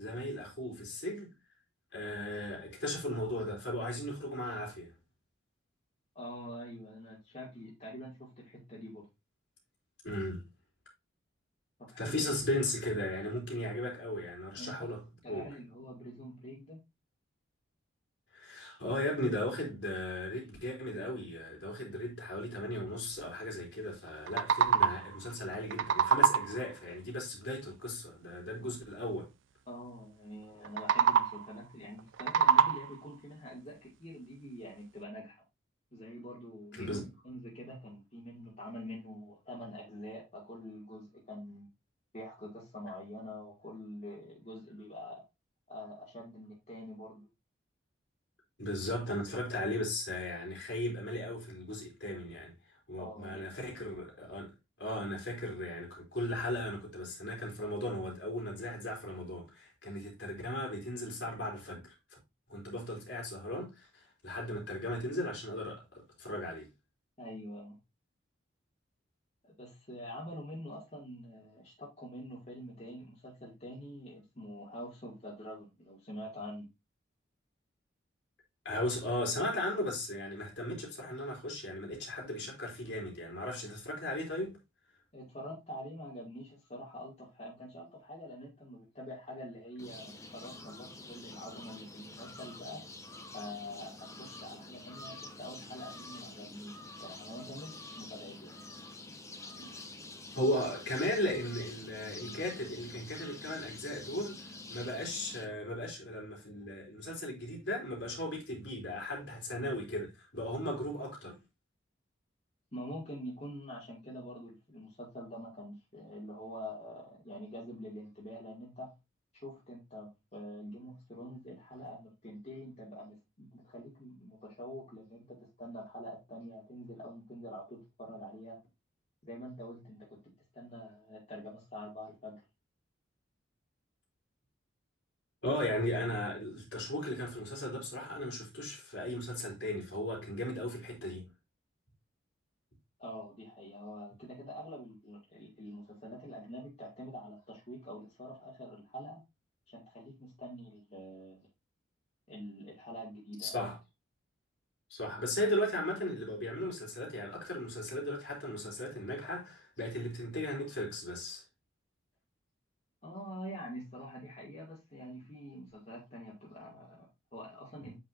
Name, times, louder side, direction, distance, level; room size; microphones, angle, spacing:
voice 1, 0.0-1.3 1.9-4.9 10.0-10.4 12.0-15.0 15.3-15.5 18.3-29.3 36.7-37.1 48.6-52.5 52.9-54.5 54.8-62.2 62.5-66.7 78.7-84.6 99.6-99.7 100.3-111.4 135.4-141.3 153.4-153.8 154.9-161.4, left 1 dB, 60° left, 3.6 m, -36 dB
voice 2, 6.1-9.1 11.8-12.3 14.6-14.9 15.2-16.8 29.7-35.4 35.9-41.7 42.1-45.2 45.7-47.3 53.0-53.6 67.2-67.8 69.6-76.7 85.1-92.8 93.3-98.7 112.7-118.9 119.4-128.6 129.2-130.2 130.5-132.4 143.0-149.2 149.7-151.5 152.3-153.6 163.0-168.0, equal, 35° left, 2.5 m, -46 dB
sound 1, 24.1-25.2 25.5-26.7 30.6-31.5 32.0-33.1, right 7 dB, 70° right, 0.4 m, -26 dB
sound 2, 89.8-105.4, left 2 dB, 15° left, 1.0 m, -48 dB
8.6 x 5.4 x 2.7 m
head